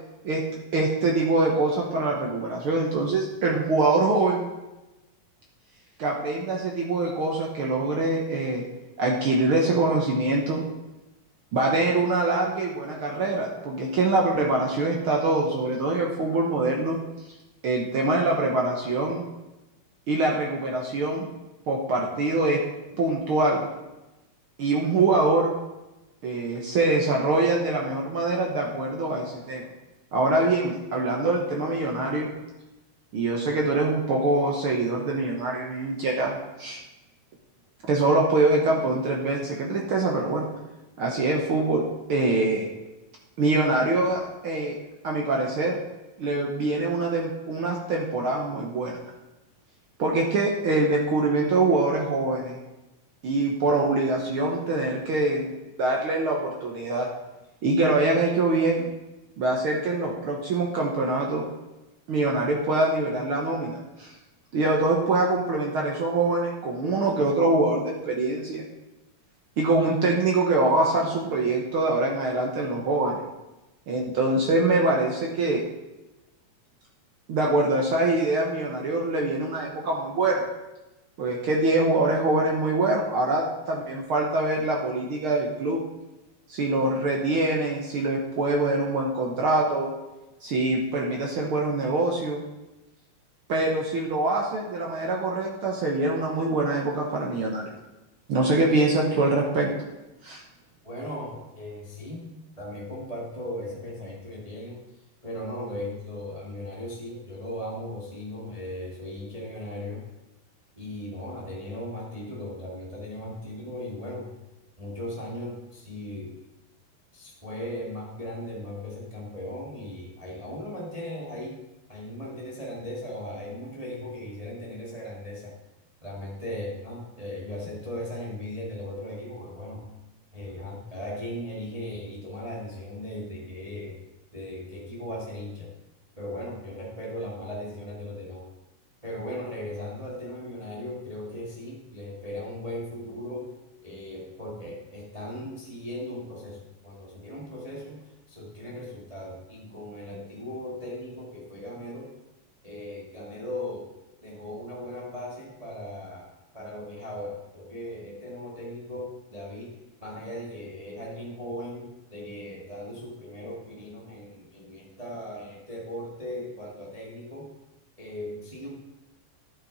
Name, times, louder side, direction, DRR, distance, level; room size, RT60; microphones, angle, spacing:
voice 1, 0.7-4.5 6.0-8.6 9.0-10.6 11.5-17.0 17.6-19.2 20.1-21.3 21.7-22.6 23.0-23.6 24.6-25.5 26.2-29.6 30.1-32.3 33.1-36.8 37.9-40.5 41.0-41.8 42.1-42.7 43.4-44.8 45.0-45.8 46.2-49.0 50.0-52.6 53.2-55.5 55.8-57.1 57.6-58.9 59.4-61.4 62.1-64.1 64.5-68.7 69.6-73.2 73.9-75.6 77.3-80.4 81.2-85.8 86.5-89.9 90.4-92.4 93.5-97.7 98.3-99.7 100.2-100.4, right 2 dB, 75° right, -1 dB, 1.2 m, -24 dB
voice 2, 100.8-110.0 110.7-114.3 114.8-116.4 117.1-121.6 121.9-125.5 126.0-129.9 130.3-134.0 134.3-135.7 136.2-138.5 139.0-143.5 143.8-152.1 152.6-153.9 154.2-156.3 156.5-167.5 168.0-168.7, left 1 dB, 15° right, -4 dB, 1.3 m, -37 dB
11.5 x 8.7 x 4.1 m, 1.0 s
omnidirectional pair, 4.0 m